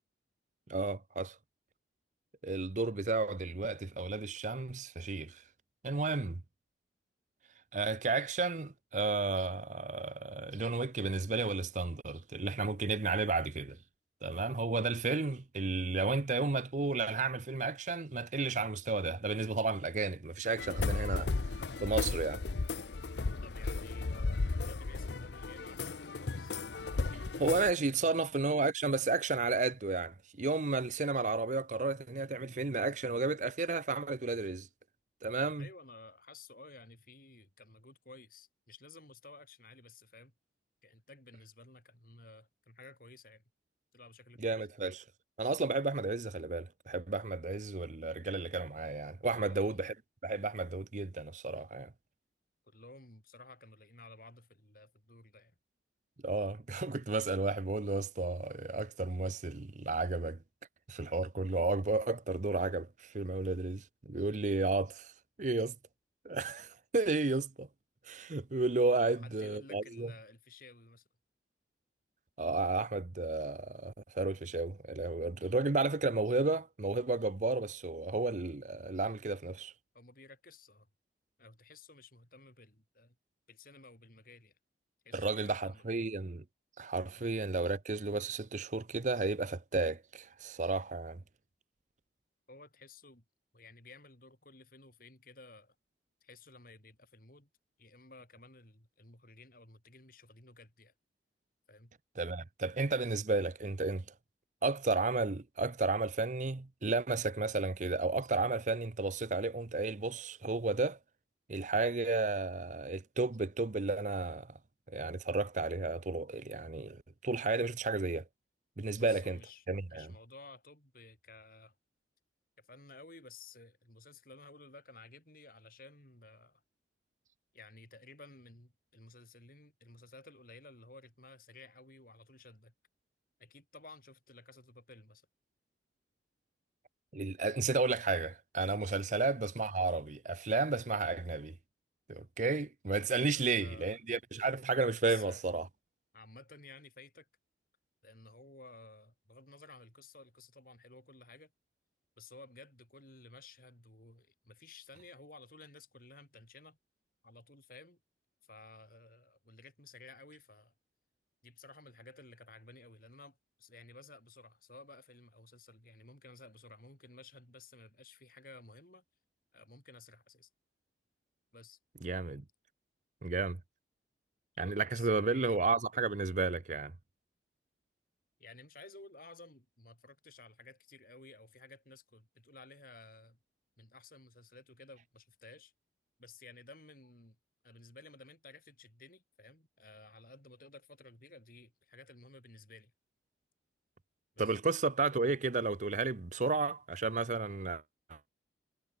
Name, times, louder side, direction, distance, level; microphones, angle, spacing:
voice 1, 0.7-1.4 2.4-5.4 5.8-6.4 7.7-13.8 14.2-22.4 27.1-34.7 35.2-35.7 44.4-45.0 45.4-49.9 50.2-51.9 56.2-60.4 60.9-65.1 65.4-65.7 66.2-67.7 68.1-70.1 72.4-79.7 85.1-86.4 86.8-91.2 102.2-104.0 104.6-111.0 111.5-114.5 114.9-118.2 118.8-119.4 119.7-120.1 137.1-141.5 142.1-145.7 172.0-172.4 173.2-173.6 174.6-176.9 194.4-197.8 198.1-198.2, right 3 dB, 45° right, 0.7 m, -32 dB
sound 1, 20.6-27.7, left 3 dB, 70° left, 0.7 m, -35 dB
voice 2, 23.4-26.5 27.8-28.2 35.6-40.3 40.8-43.4 43.9-44.6 49.3-49.8 52.6-55.6 69.0-71.1 75.4-75.6 79.9-80.9 81.4-83.2 83.5-84.5 85.0-85.8 87.1-87.3 92.5-93.2 93.5-95.8 96.2-97.5 97.8-100.9 101.7-101.9 119.0-121.8 122.6-126.6 127.5-132.7 133.4-135.3 139.1-139.3 143.3-144.0 145.0-145.4 146.1-147.3 148.0-151.5 152.2-156.8 157.2-158.0 158.5-160.7 161.4-169.0 169.5-170.5 171.5-171.8 174.9-175.6 178.4-183.4 183.8-185.7 186.2-187.4 187.6-192.9 194.4-194.6, left 3 dB, 50° left, 5.3 m, -55 dB
head